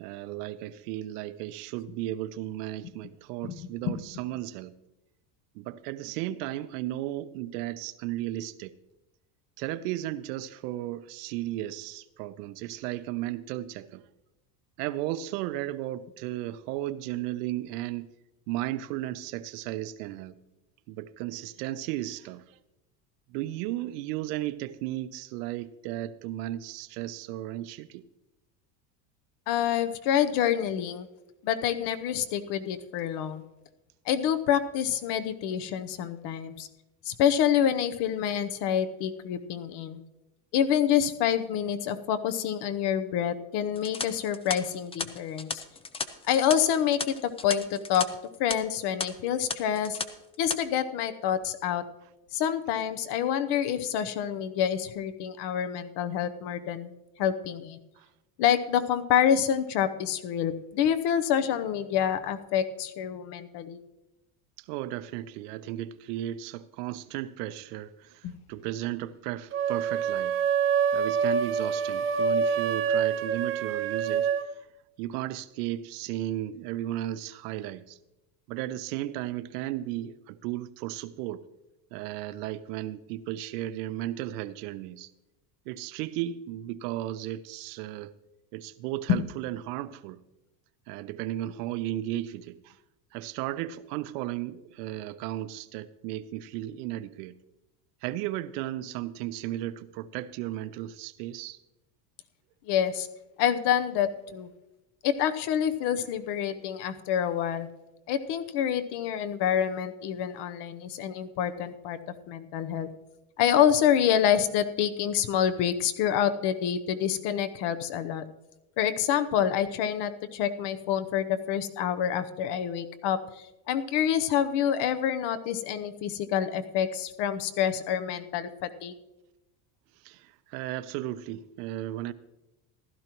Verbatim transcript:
Uh, like I feel like I should be able to manage my thoughts without someone's help. But at the same time, I know that's unrealistic. Therapy isn't just for serious problems, it's like a mental checkup. I've also read about uh, how journaling and mindfulness exercises can help, but consistency is tough. Do you use any techniques like that to manage stress or anxiety? I've tried journaling, but I never stick with it for long. I do practice meditation sometimes, especially when I feel my anxiety creeping in. Even just five minutes of focusing on your breath can make a surprising difference. I also make it a point to talk to friends when I feel stressed, just to get my thoughts out. Sometimes I wonder if social media is hurting our mental health more than helping it. Like the comparison trap is real. Do you feel social media affects you mentally? Oh, definitely. I think it creates a constant pressure to present a pref- perfect life, uh, which can be exhausting. Even if you try to limit your usage, you can't escape seeing everyone else's highlights. But at the same time, it can be a tool for support, uh, like when people share their mental health journeys. It's tricky because it's uh, it's both helpful and harmful, uh, depending on how you engage with it. I've started unfollowing uh, accounts that make me feel inadequate. Have you ever done something similar to protect your mental space? Yes, I've done that too. It actually feels liberating after a while. I think curating your environment, even online, is an important part of mental health. I also realized that taking small breaks throughout the day to disconnect helps a lot. For example, I try not to check my phone for the first hour after I wake up. I'm curious, have you ever noticed any physical effects from stress or mental fatigue? Uh, absolutely. Uh, when I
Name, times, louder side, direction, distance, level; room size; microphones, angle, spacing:
voice 1, 0.0-4.7 5.5-8.7 9.6-14.0 14.8-18.1 18.5-20.3 20.9-22.6 23.3-28.0 58.0-58.1 64.7-70.4 70.9-74.3 75.0-78.0 78.5-81.5 81.9-85.1 85.7-88.1 88.5-90.2 90.9-92.8 93.1-97.3 98.0-101.6 130.0-132.1, right 14 dB, 85° right, 0.8 m, -35 dB
voice 2, 3.4-4.0 29.5-31.1 31.4-33.4 34.1-36.7 37.0-40.0 40.5-45.6 46.3-48.1 48.4-50.0 50.4-51.8 52.3-56.9 57.2-57.8 58.4-63.8 68.2-68.3 89.1-89.2 102.6-103.1 103.4-104.5 105.0-107.7 108.1-112.0 112.3-112.9 113.4-118.2 118.8-128.9, left 9 dB, 60° left, 0.9 m, -27 dB
sound 1, 43.8-48.1 48.3-48.5 49.0-49.1 49.5-50.1 50.3-50.6, left 4 dB, 15° left, 0.4 m, -35 dB
sound 2, 69.5-74.5, right 7 dB, 30° right, 0.7 m, -26 dB
15.5 x 12.5 x 3.0 m
supercardioid pair, 125°, 46 cm